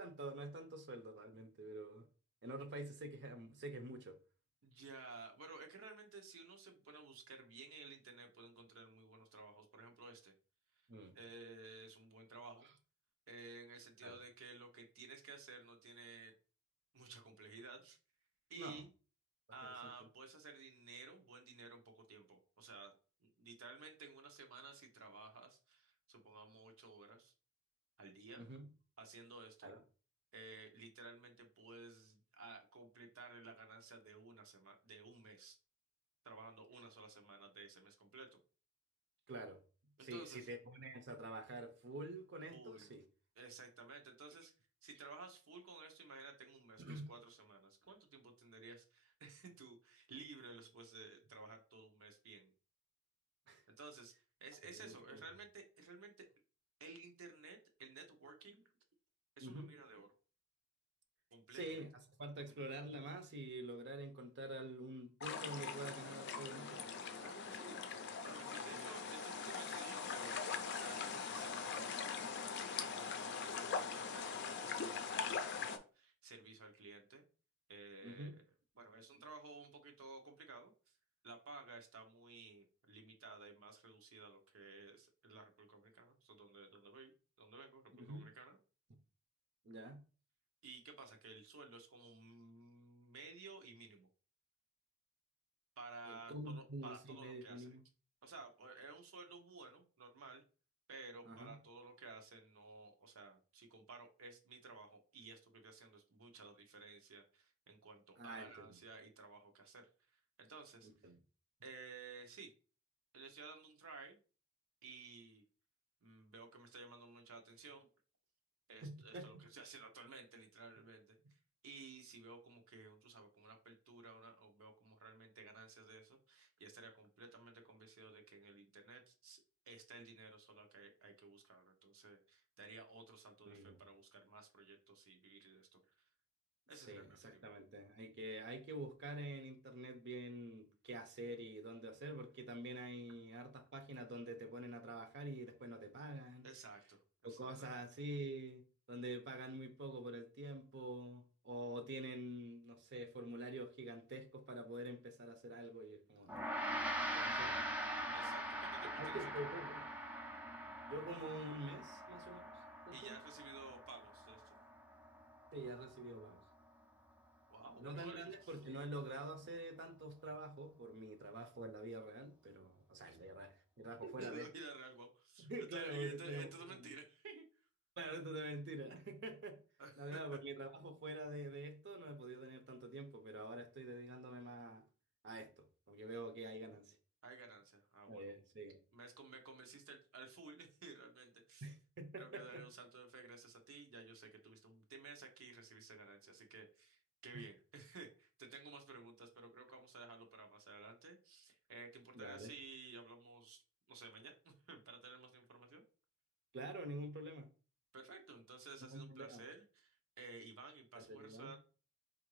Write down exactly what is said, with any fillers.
tanto, no es tanto sueldo realmente, pero en otros países sé que, es- sé que es mucho. Ya, bueno, es que realmente si uno se pone a buscar bien en el internet puede encontrar muy buenos trabajos. Por ejemplo, este Mm, eh, es un buen trabajo eh, en el sentido claro. de que lo que tienes que hacer no tiene mucha complejidad y No, bastante ah, simple. puedes hacer dinero, buen dinero en poco tiempo. O sea, literalmente en una semana si trabajas, supongamos ocho horas al día Ujú, haciendo esto, claro. eh, literalmente puedes ah, completar la ganancia de una semana, de un mes, trabajando una sola semana de ese mes completo. Claro. Sí, si Entonces, te pones a trabajar full con esto, full, sí. exactamente. Entonces, si trabajas full con esto, imagínate en un mes, que es cuatro semanas. ¿Cuánto tiempo tendrías tú libre después de trabajar todo un mes bien? Entonces, es, es eso, es Uh, realmente, es realmente el internet, el networking, es una mina de ujú. oro, Sí, completamente. hace falta explorarla más y lograr encontrar algún punto donde pueda ganar algo de dinero. Sí, de hecho, de hecho muchos estudios lo, lo basan en ese punto, eh, por ejemplo, como servicio al cliente. Eh, Ujú, bueno, es un trabajo un poquito complicado. La paga está muy limitada y más reducida a lo que es la República Dominicana, o sea, donde, donde voy, donde vengo, República ujú. Dominicana. Ya. ¿Y qué pasa? Que el sueldo es como un medio y mínimo Eh, para ¿Cómo, todo, cómo para así todo lo que medio hacen. mínimo? O sea, pues, es un sueldo bueno, normal, pero para Ajá. todo lo que hacen, no, o sea, si comparo es mi trabajo y esto que estoy haciendo es mucha la diferencia en cuanto a Ah, entiendo. ganancia y trabajo que hacer. Entonces, Entiendo. eh, sí, le estoy dando un try y mm, veo que me está llamando mucha atención. Esto, esto es lo que estoy haciendo actualmente, literalmente. Y si veo como que, tú sabes, como una apertura, una- o veo como realmente ganancias de eso, ya estaría completamente convencido de que en el Internet s- está el dinero, solo que hay, hay que buscarlo. Entonces, daría otro salto de fe para Mm. buscar más proyectos y vivir de esto. Ese Sí, sería el preferible. exactamente. Hay que, hay que buscar en internet bien qué hacer y dónde hacer, porque también hay hartas páginas donde te ponen a trabajar y después no te pagan, Exacto, o cosas exactamente. así, donde pagan muy poco por el tiempo, o tienen, no sé, formularios gigantescos para poder empezar a hacer algo y es como, no, demasiado. Exacto. ¿Cuánto tiempo tienes aquí? Yo como un mes, más o menos, Y ya has recién. recibido pagos de esto. Sí, ya he recibido pagos. Wow, No tan grandes porque no he logrado hacer tantos trabajos por mi trabajo en la vida real, pero, o sea, en la vida real, mi trabajo fuera La de. vida real, wow. Esto, Claro, porque esto, esto es estoy. mentira. Claro, esto es mentira. No, claro, por mi trabajo fuera de, de esto no he podido tener tanto tiempo, pero ahora estoy dedicándome más a esto, porque veo que hay ganancia. Hay ganancia. Ah, bueno. Eh, sí. Me, has con- me convenciste al, al full, realmente. Creo que daré un salto de fe gracias a ti. Ya yo sé que tuviste un mes aquí y recibiste ganancia, así que qué bien. Te tengo más preguntas, pero creo que vamos a dejarlo para más adelante. Eh, ¿te importaría Dale. si hablamos, no sé, mañana, para tener más información? Claro, ningún problema. Perfecto, entonces ha sido Ningún un problema. placer. Eh, Iván, y pase Placer buenas igual.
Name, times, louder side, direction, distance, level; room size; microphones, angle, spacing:
voice 1, 0.0-2.1 2.4-4.2 10.9-11.1 14.0-14.1 18.5-18.8 19.8-19.9 28.4-28.7 29.6-29.8 39.3-39.6 40.0-43.0 46.8-47.1 53.5-53.6 54.6-55.2 59.4-59.7 61.5-61.9 62.2-67.0 68.7-68.8 78.0-78.3 87.9-88.3 89.6-90.0 96.1-97.8 101.2-101.6 108.2-108.8 110.8-111.2 118.8-119.4 133.5-133.8 136.8-146.5 147.2-148.6 148.9-156.4 157.1-157.7 159.0-159.9 160.8-162.6 162.9-163.2 165.5-166.4 167.8-174.5 175.4-176.9 178.0-179.6 180.0-184.9 185.2-187.0 188.1-188.8 191.6-192.6 197.3-197.5 202.1-202.5 206.5-207.5 208.9-209.4 211.0-211.6, right 1 dB, 55° right, 0.6 m, -48 dB
voice 2, 4.6-10.3 11.1-12.7 13.3-16.3 16.9-18.0 18.5-18.9 19.5-22.9 23.2-27.3 28.0-28.5 29.0-29.7 30.3-35.6 36.2-38.4 40.0-40.5 42.5-42.9 43.4-44.5 44.8-52.5 53.8-54.1 54.4-56.3 56.8-58.6 59.4-60.1 61.3-61.8 62.4-62.6 67.2-67.8 68.2-72.0 72.8-77.2 77.7-78.4 78.8-80.7 81.2-88.6 90.6-94.1 95.8-97.8 98.2-100.4 100.9-110.9 111.6-112.5 113.1-114.2 114.8-115.4 116.0-117.9 118.7-121.1 121.6-135.8 136.7-137.5 146.4-147.0 147.3-147.7 158.1-159.3 159.5-159.7 162.9-164.6 167.5-168.6 174.0-177.4 179.8-180.2 187.2-188.3 188.9-191.7 192.2-203.6 203.9-205.8 207.9-211.6, right 3 dB, 90° right, 0.7 m, -55 dB
sound 1, 65.2-75.8, left 5 dB, 55° left, 0.4 m, -42 dB
Gong, 156.3-165.8, right 1 dB, 5° right, 0.4 m, -43 dB
4.6 x 2.5 x 3.1 m
head